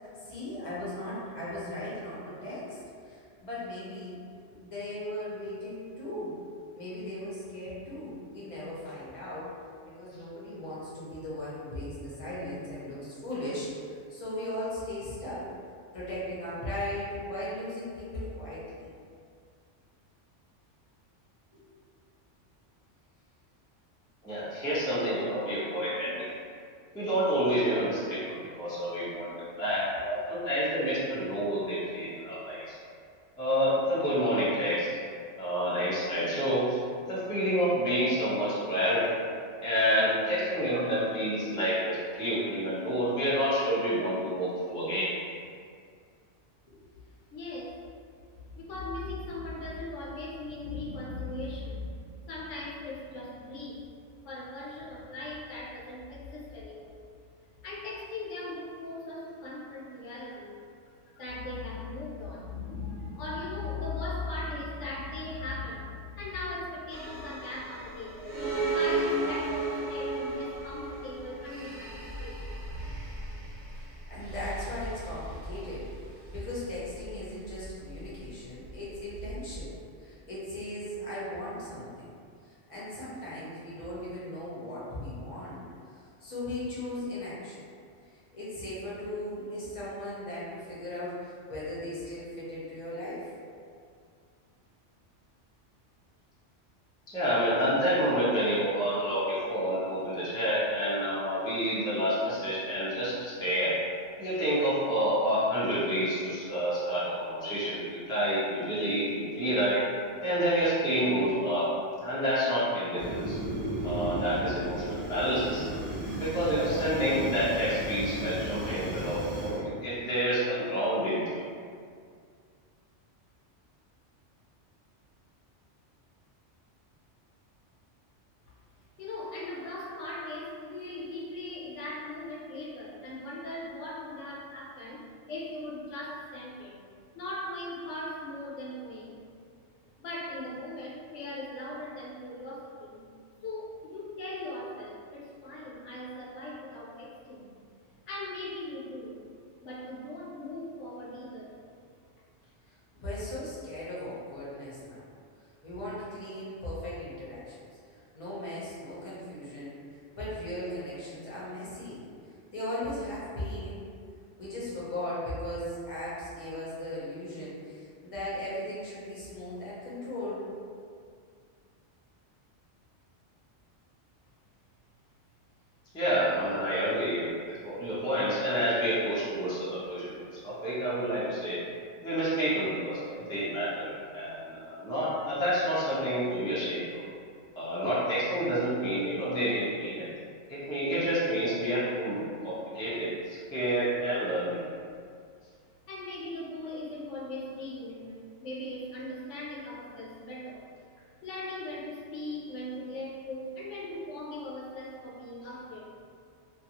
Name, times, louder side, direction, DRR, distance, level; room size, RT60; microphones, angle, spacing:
voice 1, 0.2-4.2 4.6-6.3 6.7-9.5 9.8-15.5 15.9-18.9 21.5-21.6 46.7-46.8 73.7-82.1 82.4-85.6 86.0-87.6 88.0-93.3 152.9-155.0 155.6-163.8 164.4-170.4, left 1 dB, 35° left, -8 dB, 0.7 m, -38 dB
voice 2, 24.2-26.2 26.9-32.8 33.4-34.9 35.4-36.8 37.1-39.1 39.6-45.1 97.1-103.7 104.2-109.8 110.2-111.7 112.0-113.4 113.8-115.6 116.2-121.4 175.9-181.6 182.0-187.0 187.6-190.1 190.5-194.6, equal, 5° left, -10 dB, 0.4 m, -29 dB
voice 3, 47.3-47.8 48.5-53.9 54.2-57.0 57.6-60.7 61.1-68.4 68.7-72.4 73.0-73.1 128.5-128.6 129.0-135.0 135.3-136.8 137.1-139.2 140.0-143.0 143.4-147.6 148.1-149.2 149.6-151.6 195.9-200.7 201.2-205.9, left 2 dB, 80° left, -4 dB, 0.9 m, -39 dB
sound 1, 66.9-79.7, right 2 dB, 90° right, 1.1 m, -35 dB
Fire, 113.0-119.6, right 1 dB, 45° right, 0.9 m, -35 dB
2.5 x 2.3 x 2.8 m, 2.2 s
omnidirectional pair, 1.2 m